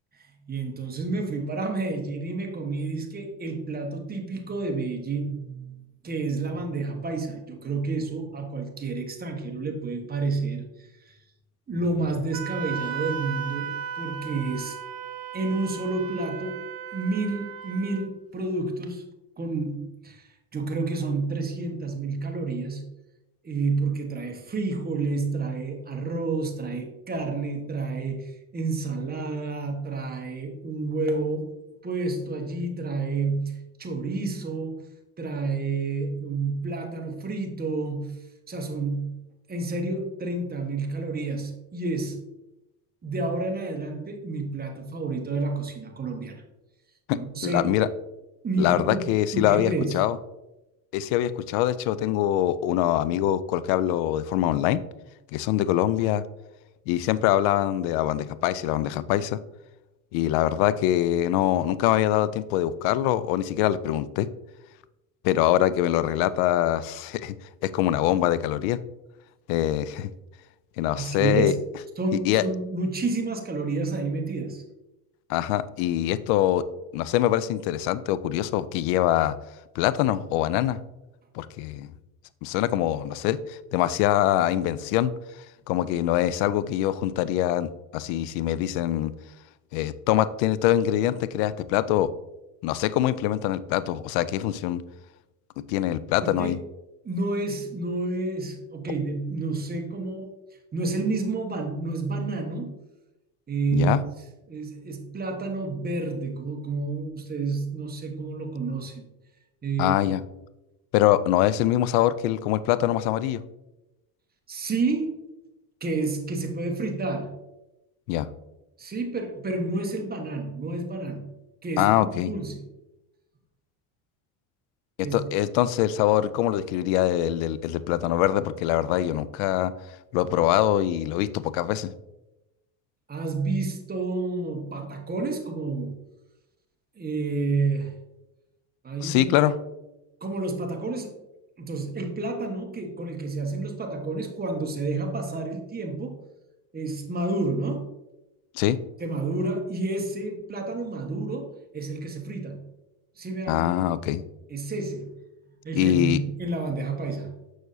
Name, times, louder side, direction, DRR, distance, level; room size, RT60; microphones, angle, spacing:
voice 1, 0.2-11.2 11.7-14.8 15.3-16.6 16.9-19.0 19.4-22.9 23.4-31.5 31.8-34.9 35.2-38.2 38.5-39.2 39.5-42.2 43.0-46.4 47.1-47.7 48.4-49.0 49.3-50.0 71.0-71.5 72.0-74.6 96.2-96.5 97.0-100.3 100.7-102.7 103.5-103.9 104.5-109.1 109.6-110.0 114.5-115.2 115.8-117.3 118.8-121.3 121.6-122.6 125.0-125.2 133.1-135.9 137.0-137.9 138.8-139.3 140.2-141.2 141.6-146.2 146.7-147.9 149.0-152.6 153.2-153.6 154.5-155.1 155.6-157.3, right 3 dB, 20° right, 3 dB, 1.2 m, -30 dB
Wind instrument woodwind instrument, 12.3-18.1, right 8 dB, 50° right, 0.8 m, -36 dB
voice 2, 47.1-47.9 48.6-50.2 50.9-54.8 55.3-56.2 56.9-59.4 60.1-64.3 65.2-67.3 67.6-68.8 69.5-70.1 70.8-71.5 72.2-72.4 75.3-76.6 76.9-79.3 79.7-80.8 81.3-81.9 82.4-85.1 85.7-89.1 89.7-92.1 92.6-94.8 95.6-96.6 103.7-104.0 109.8-110.2 110.9-113.4 118.1-118.3 121.8-122.3 125.0-129.7 130.1-131.9 139.0-139.5 148.5-148.8 153.5-154.2 155.8-156.2, left 13 dB, 70° left, 16 dB, 0.5 m, -24 dB
6.3 x 6.2 x 2.7 m, 0.96 s
supercardioid pair, 95°, 45 cm